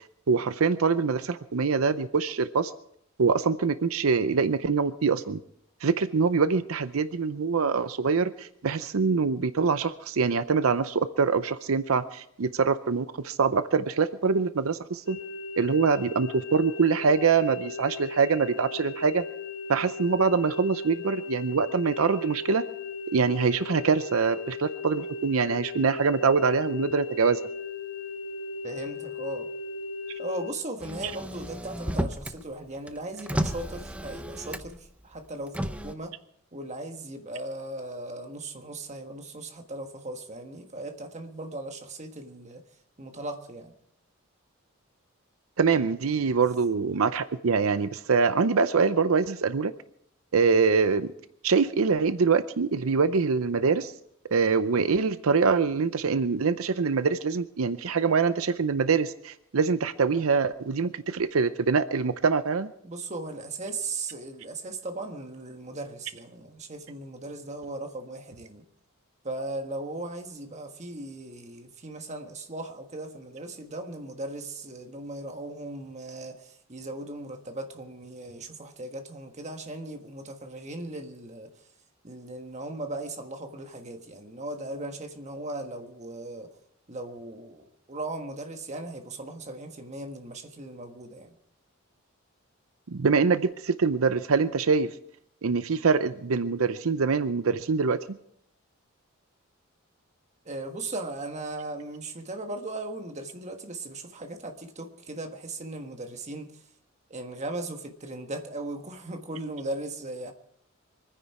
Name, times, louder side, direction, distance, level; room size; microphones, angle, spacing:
voice 1, 0.3-2.7 3.2-5.4 5.8-15.2 15.6-19.2 19.7-22.6 23.1-27.4 31.0-31.1 45.6-49.7 50.3-51.1 51.4-53.9 54.3-62.7 92.9-95.0 95.4-98.0, right 5 dB, 85° right, 0.6 m, -24 dB
sound 1, 15.1-30.5, left 4 dB, 70° left, 2.3 m, -37 dB
voice 2, 28.6-29.5 30.2-36.1 36.5-42.6 43.0-43.7 62.8-68.6 69.2-81.5 82.0-86.5 86.9-91.3 100.4-106.6 107.1-110.3, right 2 dB, 35° right, 1.5 m, -38 dB
Motor vehicle (road), 30.8-32.4 32.7-34.9 35.5-35.9, equal, 5° right, 0.6 m, -32 dB
24.5 x 10.0 x 4.8 m
head